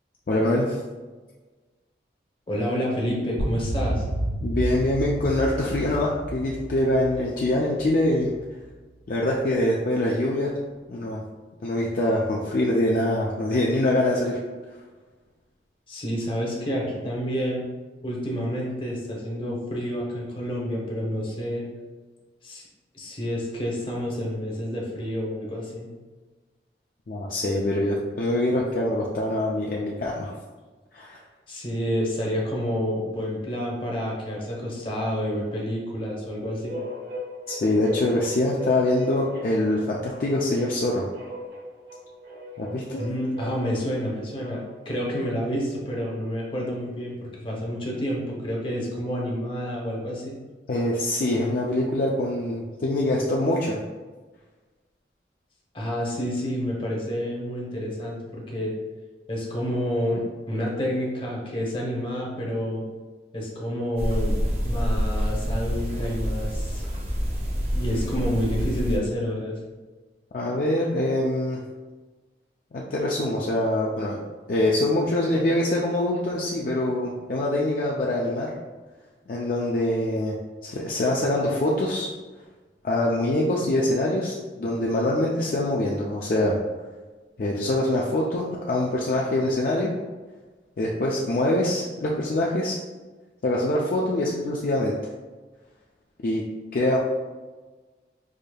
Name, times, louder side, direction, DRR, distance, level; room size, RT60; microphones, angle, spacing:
voice 1, 0.3-0.8 4.4-8.3 9.1-10.5 10.9-11.2 11.6-14.4 27.1-30.3 30.9-31.2 37.5-41.1 42.6-43.0 50.7-53.8 70.3-71.6 72.7-74.2 74.5-78.5 79.3-80.4 80.6-82.1 82.8-86.6 87.4-89.9 90.8-92.8 93.4-94.9 96.2-96.4 96.7-97.0, left 1 dB, 50° left, -3 dB, 0.4 m, -24 dB
voice 2, 2.5-4.0 15.9-17.6 18.0-21.6 22.4-22.7 22.9-25.9 31.5-36.8 43.0-50.4 55.7-58.7 59.3-62.9 63.3-66.9 67.7-69.6, equal, 30° left, -3 dB, 0.8 m, -29 dB
sound 1, 3.4-8.7, right 1 dB, 90° right, 0.6 m, -31 dB
sound 2, 36.7-44.9, equal, 70° right, 1.0 m, -39 dB
sound 3, 64.0-69.0, equal, 35° right, 0.7 m, -27 dB
4.8 x 2.7 x 2.2 m, 1.3 s
head